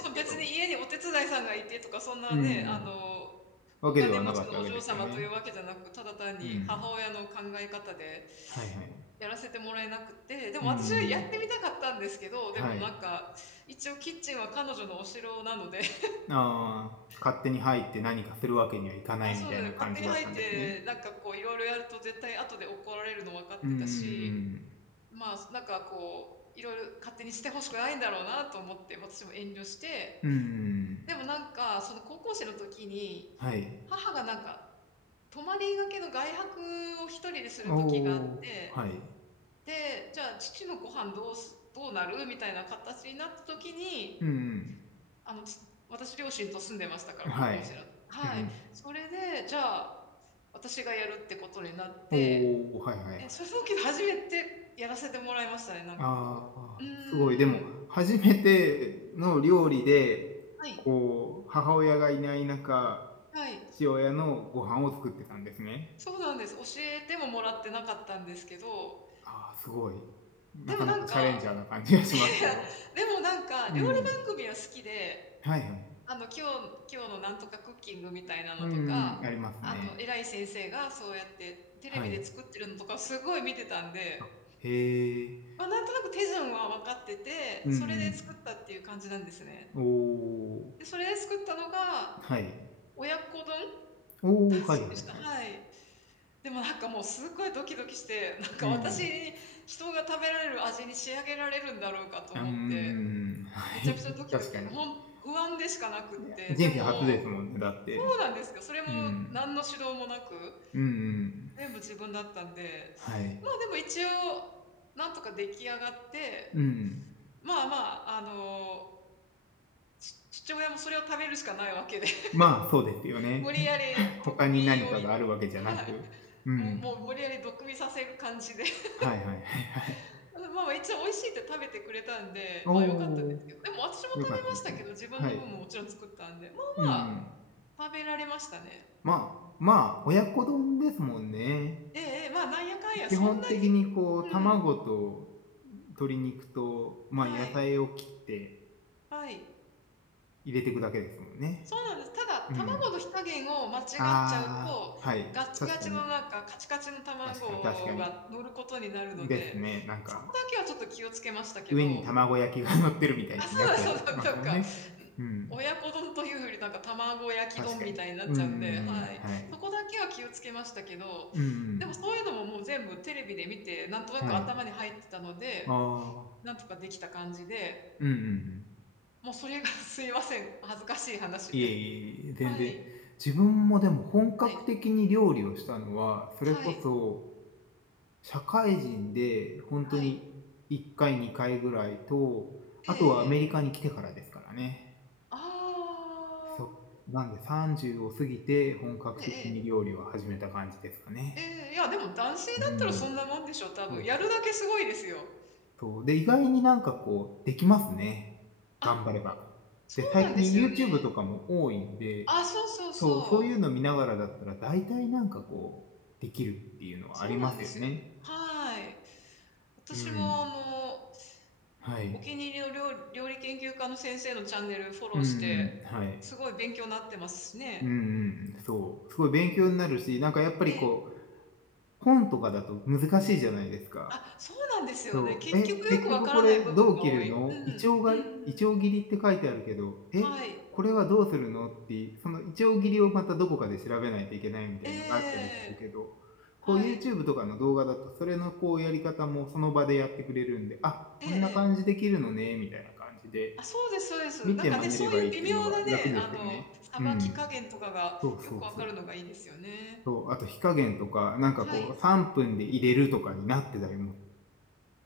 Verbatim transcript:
そう別に家にお手伝いさんがいてとかそんなね、あのわけではなかったわけですよね。お嬢様というわけじゃなく、ただ単に母親の考え方でやらせてもらえなくて、でも私はやってみたかったんですけど、でもなんか一応キッチンは彼女のお城なのであ勝手に入って何かするわけにはいかないみたいな感じだったんですね。勝手に入ってなんかこういろいろやると絶対後で怒られるの分かってたし、まあなんかこういろいろ勝手にしてほしくないんだろうなと思って私も遠慮して、うん、でもなんかその高校生の時に、はい、母がなんか泊まりがけの外泊を一人でする時があって、はい、でじゃあ父のご飯どうすどうなるみたいな形になった時に、うん、あの私両親と住んでましたから高校生の時、はいはい、うん、それでじゃあ私がやるってことになって、はいはい、その時初めてやらせてもらいましたね。なんかあすごい。でも初めての料理で、はい、こう母親がいない中、はい、父親のご飯を作ってたんですね。そうなんです。教えてももらってなかったんですけど、あすごい。なかなかチャレンジャーな感じがしますけどでもなんか料理番組は好きで、うん、はいはい、あの今日今日のなんとかクッキングみたいなのとか、うん、ありますね。あの偉い先生がそうやってテレビで作ってるのとかすごい見てたんで、はい、へえ、まあ、なんとなく手順は分かってて、それで作ったっていう感じなんですね。うん、おでそれで作ったのが、はい、親子丼おー、はいでした。はい。でもなんかもうすっごいドキドキして、なんか私に人が食べられる味に仕上げられるんだろうかと思って、めちゃくちゃドキドキ、不安でしかなくって。人生初ですもんね、だって。そうなんですよ。それも何の指導もなく、うんうん、全部自分だったんで、はい、まあでも一応なんとか出来上がって、うん、まあまああの父親もそれを食べるしかないわけでまあそうですよね。無理やり他に何かがあるわけじゃなく、はい、うん、もうもう無理やり毒味させる感じではいはいはいまあ一応美味しいって食べてくれたんで、まあ良かったですけど、でも私も食べましたけど、自分の分ももちろん作ったんで、まあまあ、うん、食べられましたね。まあまあ親子丼ですもんね。ええ、まあなんやかんや基本的にこう、うん、卵と鶏肉と、まあ、野菜を切って入れていくだけですもんね。そうなんです。ただ卵の火加減を間違っちゃうと、うん、はい、ガチガチのなんかカチカチの卵が乗ることになるので、ですね、なんかそこだけはちょっと気をつけましたけど、上に卵焼きが乗ってるみたいな、そうそうそう、なんか、うん、親子丼というよりなんか卵焼き丼みたいになっちゃうんで、はい、そこだけは気をつけましたけど、うん、でもそういうのももう全部テレビで見てなんとなく頭に入ってたので、はい、なんとかできた感じで、うんうん、もうそれがすいません、恥ずかしい話で。いえいえ、全然、はい、自分もでも本格的に料理をしたのは、それこそ社会人で本当にいっかいにかいぐらいと、あとはアメリカに来てからですからね。なんでさんじゅうを過ぎて本格的に料理を始めた感じですかね。えー、いやでも男性だったらそんなもんでしょ、多分。やるだけすごいですよ。そうで意外になんかこうできますね、頑張れば。で最近 YouTube とかも多いんで、あ、そうそうそう、そうそういうの見ながらだったら大体なんかこうできるっていうのはありますよね。はい。私もあの、はい、お気に入りの料料理研究家の先生のチャンネルフォローして、うん、はい、すごい勉強になってますしね。うんうん、そうすごい勉強になるし、なんかやっぱりこう本とかだと難しいじゃないですか。あ、そうなんですよね。結局よくわからない部分が多い。これどう切るの？イチョウがイチョウ切りって書いてあるけど、え、はい、これはどうするのってそのイチョウ切りをまたどこかで調べないといけないみたいなのがあったりするけど。えーこう YouTube とかの動画だとそれのこうやり方もその場でやってくれるんで、あ、こんな感じできるのねみたいな感じで、あ、そうですそうです。見て真似ればいいっていうのが楽ですよね。さばき加減とかがよくわかるのがいいですよね。そう、あと火加減とかなんかこうさんぷんで入れるとかになってたりも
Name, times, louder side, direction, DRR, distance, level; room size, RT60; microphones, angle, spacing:
voice 1, 0.0-3.3 3.8-8.7 9.2-10.0 10.3-16.2 17.1-17.3 19.2-24.3 25.1-26.3 26.5-30.1 31.1-33.2 33.9-34.6 35.3-38.7 39.7-44.1 45.3-45.6 45.9-49.9 50.6-52.4 53.2-54.5 54.8-56.4 56.8-57.6 60.6-60.8 63.3-63.6 66.1-68.9 70.7-71.4 72.1-75.2 76.1-79.2 79.6-81.5 81.8-84.2 85.6-89.6 90.8-92.1 93.0-93.7 94.5-94.6 94.9-95.9 96.4-102.9 103.7-104.2 104.5-107.2 107.9-110.5 111.6-114.4 115.0-116.5 117.4-118.8 120.0-122.5 123.4-125.1 125.6-125.9 126.6-129.1 129.8-133.1 133.6-137.1 137.8-138.8 141.9-143.6 144.2-144.6 147.2-147.6 149.1-149.4 151.7-154.9 155.3-159.6 160.1-162.0 163.4-165.1 165.5-171.5 171.8-175.7 176.4-177.8 179.2-181.7 182.4-182.8 184.4-184.6 186.4-186.8 189.8-190.1 192.8-193.3 195.3-196.6 199.1-199.5 201.4-205.3 208.8-208.9 209.9-211.1 212.3-213.4 217.1-219.4 219.9-221.4 222.1-225.7 226.2-227.8 230.7-230.9 234.1-237.8 238.1-238.6 240.2-240.6 244.8-245.8 246.6-247.0 251.2-251.6 253.6-256.6 256.9-260.0 261.6-261.9, left 3 dB, 35° left, 8 dB, 0.8 m, -36 dB
voice 2, 2.3-2.8 3.8-5.2 6.4-6.8 8.5-9.0 10.6-11.2 12.5-12.8 16.3-16.9 17.2-20.7 23.6-24.7 30.2-31.1 33.4-33.7 37.6-38.4 38.7-39.0 44.2-44.7 47.2-47.7 48.2-48.5 52.1-53.4 56.0-60.3 60.9-63.0 63.8-65.9 69.2-70.0 70.5-72.6 73.7-74.1 75.4-75.9 78.6-79.9 81.9-82.2 84.6-85.3 87.6-88.2 89.7-90.7 92.2-92.5 94.2-95.2 98.6-99.0 102.3-103.9 104.3-104.7 106.2-108.1 108.9-109.4 110.7-111.8 113.0-113.4 116.5-117.0 122.3-126.0 126.5-126.9 129.0-130.0 132.7-133.4 134.2-134.4 134.7-134.8 135.2-135.4 136.8-137.2 139.0-139.3 139.6-141.8 143.1-145.3 145.6-147.9 148.3-148.5 150.5-151.6 152.5-152.8 154.0-154.7 155.0-155.3 155.8-156.0 157.3-158.0 159.1-160.3 161.7-163.9 164.3-164.6 165.2-165.6 167.6-167.7 168.3-169.5 171.3-171.9 174.2-174.4 175.7-176.3 178.0-178.6 181.5-187.2 188.2-190.2 190.7-192.4 192.9-194.9 196.5-196.7 197.1-199.1 199.4-201.4 202.7-203.0 203.9-204.0 205.8-208.2 208.8-209.3 210.0-212.3 213.0-215.8 216.2-218.0 219.9-220.3 221.8-222.2 225.1-226.2 227.8-231.0 232.0-234.1 235.1-240.3 240.7-245.5 245.8-246.1 246.6-250.9 251.3-253.5 254.4-256.6 257.0-257.4 258.2-258.9 260.1-264.1, left 5 dB, 85° left, 10 dB, 0.5 m, -29 dB
16.5 x 5.9 x 5.4 m, 1.1 s
head